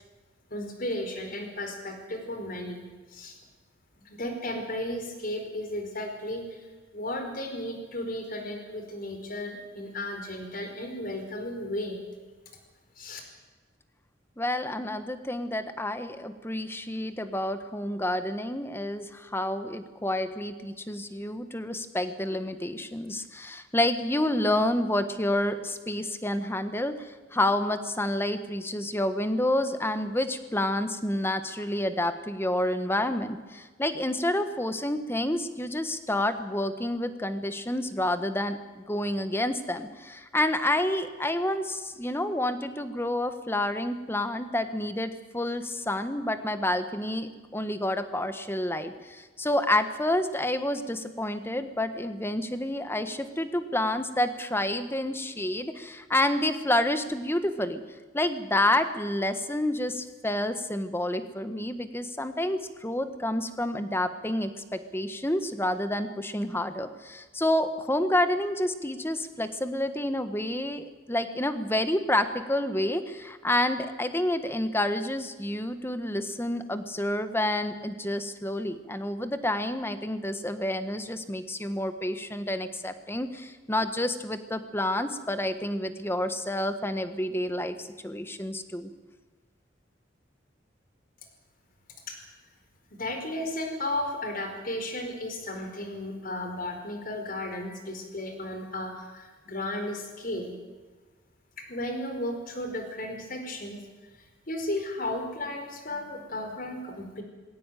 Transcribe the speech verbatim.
inspiration, and perspective for many. That temporary escape is exactly what they need to reconnect with nature in a gentle and welcoming way. Well, another thing that I appreciate about home gardening is how it quietly teaches you to respect the limitations. Like you learn what your space can handle, how much sunlight reaches your windows, and which plants naturally adapt to your environment. Like instead of forcing things, you just start working with conditions rather than going against them. And i i once you know wanted to grow a flowering plant that needed full sun, but my balcony only got a partial light. So at first I was disappointed, but eventually I shifted to plants that thrived in shade and they flourished beautifully. Like that lesson just felt symbolic for me, because sometimes growth comes from adapting expectations rather than pushing harder. So home gardening just teaches flexibility in a way, like in a very practical way. And I think it encourages you to listen, observe, and adjust slowly. And over the time, I think this awareness just makes you more patient and accepting, not just with the plants, but I think with yourself and everyday life situations too. That lesson of adaptation is something uh, botanical gardens display on a grand scale. When you walk through different sections, you see how plants from, uh, from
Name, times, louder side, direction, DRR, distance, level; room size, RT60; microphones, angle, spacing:
voice 1, 0.5-2.8 3.1-3.4 4.0-12.0 13.0-13.2 92.1-92.2 92.9-100.5 101.6-103.8 104.1-107.2, left 1 dB, 50° left, 4 dB, 4.7 m, -34 dB
voice 2, 14.4-57.8 58.1-88.9, left 1 dB, 15° left, 9 dB, 1.4 m, -29 dB
21.0 x 17.0 x 9.3 m, 1.3 s
head